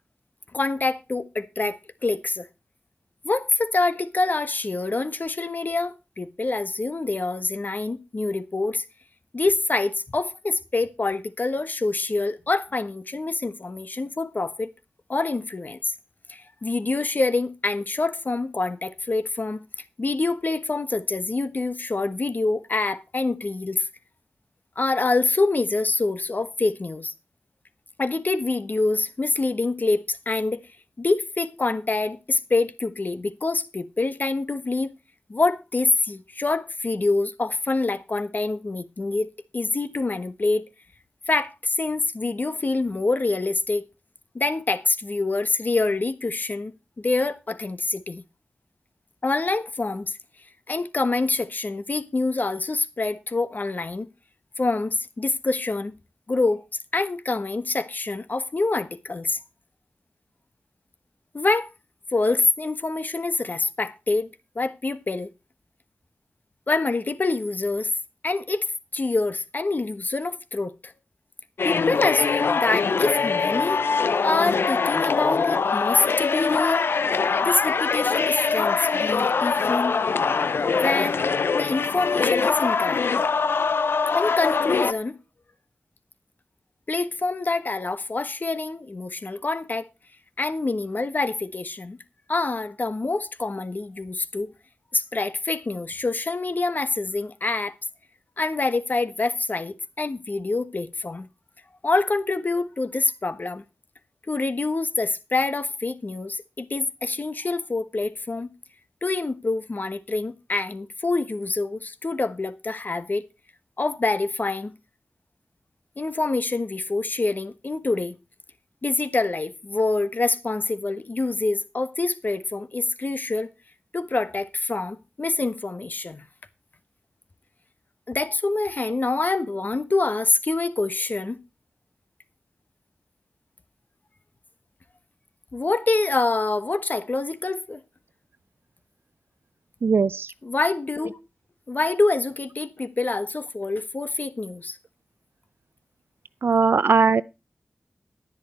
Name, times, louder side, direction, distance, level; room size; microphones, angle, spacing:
voice 1, 0.5-2.5 3.2-8.8 9.3-14.7 15.1-15.9 16.3-19.6 20.0-23.9 24.8-27.1 28.0-30.6 31.0-35.0 35.3-39.3 39.5-40.6 41.3-43.8 44.3-48.2 49.2-50.2 50.7-54.1 54.6-55.9 56.3-56.6 56.9-59.4 61.3-61.7 62.1-64.3 64.5-65.3 66.7-67.9 68.2-68.7 68.9-70.9 71.6-73.8 74.2-76.9 77.4-80.0 80.7-81.3 81.6-83.0 84.1-85.2 86.9-89.9 90.4-92.0 92.3-94.5 94.9-97.8 98.4-101.3 101.8-103.6 104.3-108.5 109.0-113.2 113.8-114.7 116.0-118.2 118.8-123.5 123.9-126.3 128.1-131.4 135.5-137.8 140.4-141.1 141.7-144.8, left 3 dB, 50° left, 1.2 m, -26 dB
sound 1, 71.6-84.9, left 5 dB, 80° left, 0.5 m, -23 dB
voice 2, 139.8-140.3 146.4-147.2, right 5 dB, 80° right, 0.5 m, -19 dB
10.5 x 10.5 x 4.4 m
wide cardioid pair, 60°, 4 cm